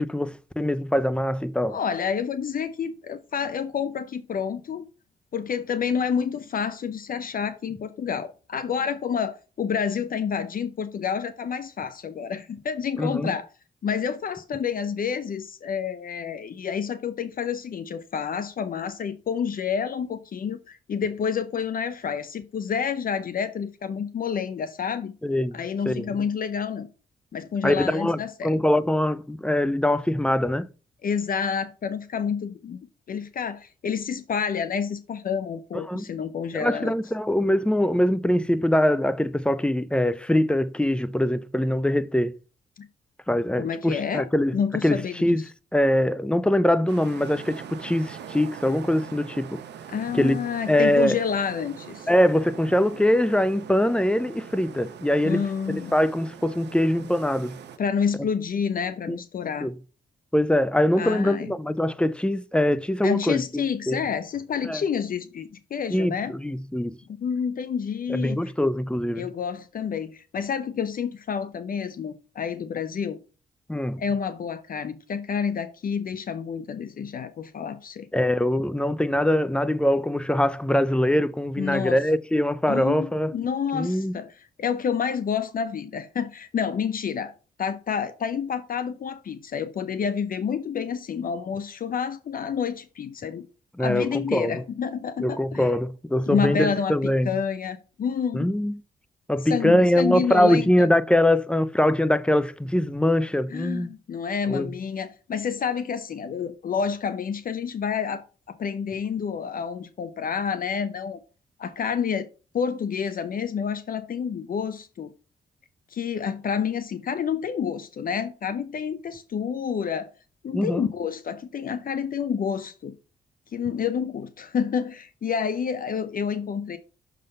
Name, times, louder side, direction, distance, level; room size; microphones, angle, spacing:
voice 1, 0.0-1.8 13.0-13.3 25.2-25.6 25.8-26.1 27.6-30.7 35.9-36.1 36.5-42.4 43.3-44.6 44.8-45.4 45.7-49.6 50.1-50.4 50.7-51.2 52.1-55.4 55.7-57.6 59.1-59.2 59.6-59.7 60.3-64.0 64.7-64.8 65.9-67.0 68.1-69.3 73.7-74.0 78.1-83.3 83.7-84.1 93.8-94.6 95.2-97.3 98.3-98.7 99.3-103.9 104.5-104.7 120.5-120.8, left 1 dB, 5° left, 0.5 m, -23 dB
voice 2, 1.7-4.8 5.3-13.5 13.8-25.1 25.5-26.9 27.3-28.5 31.0-32.8 33.1-36.9 42.8-42.9 43.6-45.4 49.9-52.1 55.2-55.9 57.8-59.7 61.0-61.5 63.0-66.3 67.2-68.5 69.2-73.2 74.0-78.1 81.6-82.0 82.7-87.3 87.6-93.5 93.8-95.7 96.3-98.5 99.4-100.9 103.5-111.2 111.6-112.3 112.5-115.1 115.9-120.1 120.4-122.9 123.5-126.8, left 7 dB, 55° left, 0.6 m, -29 dB
sound 1, 46.9-57.8, right 8 dB, 75° right, 0.9 m, -43 dB
6.6 x 3.8 x 5.3 m
cardioid pair, 65°, 18 cm